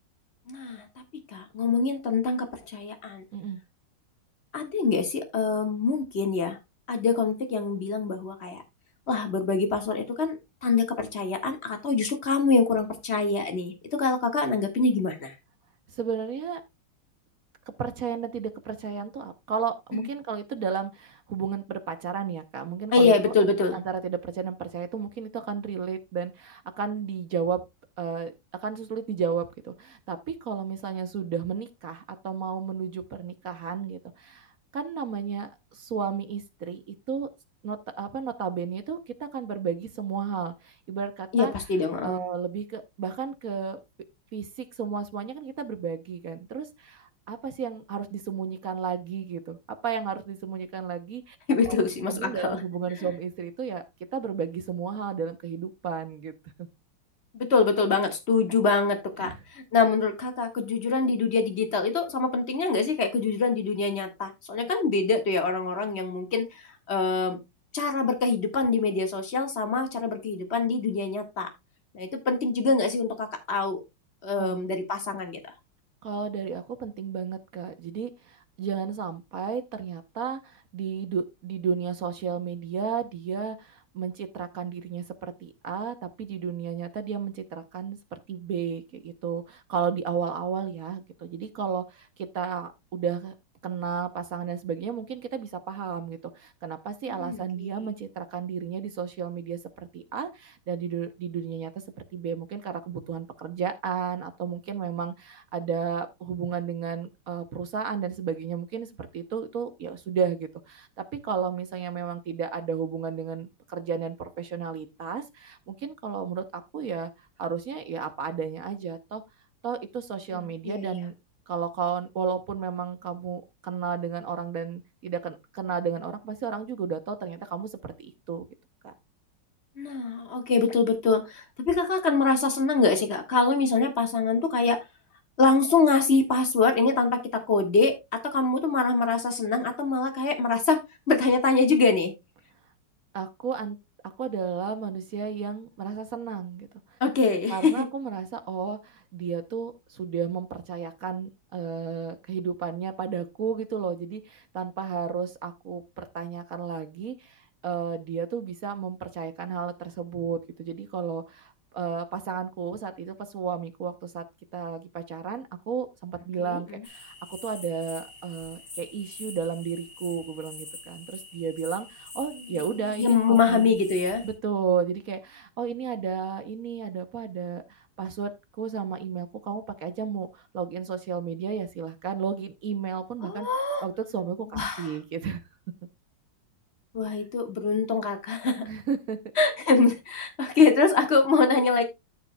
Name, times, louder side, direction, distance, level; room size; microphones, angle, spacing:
voice 1, 0.5-0.9 1.3-2.5 2.7-3.2 4.5-6.6 6.9-8.6 9.1-15.3 19.9-20.1 22.9-23.8 41.3-42.3 51.5-52.6 57.3-66.5 66.9-67.4 67.7-71.5 71.9-73.8 74.2-75.4 97.1-97.7 120.3-121.0 129.8-134.8 135.4-137.9 138.2-140.8 141.1-142.1 147.0-147.9 166.4-166.8 173.0-174.2 183.2-183.8 184.5-184.9 186.9-188.6 189.4-191.8, left 4 dB, 30° left, 1.8 m, -24 dB
voice 2, 15.9-16.6 17.8-23.3 23.7-27.6 28.0-37.3 37.6-41.5 42.0-43.8 44.3-51.4 51.7-51.8 52.1-53.8 54.1-56.7 59.2-59.4 74.4-74.6 76.0-93.3 93.6-101.7 102.1-117.1 117.4-119.2 119.6-121.1 121.5-128.5 128.8-128.9 143.1-143.8 144.0-146.7 147.5-164.3 164.5-173.8 174.2-183.5 183.8-185.4 188.6-189.2 190.5-190.6, right 7 dB, 55° right, 1.0 m, -33 dB
sound 1, 166.8-174.3, left 2 dB, 65° left, 5.0 m, -45 dB
13.5 x 6.6 x 2.2 m
omnidirectional pair, 2.3 m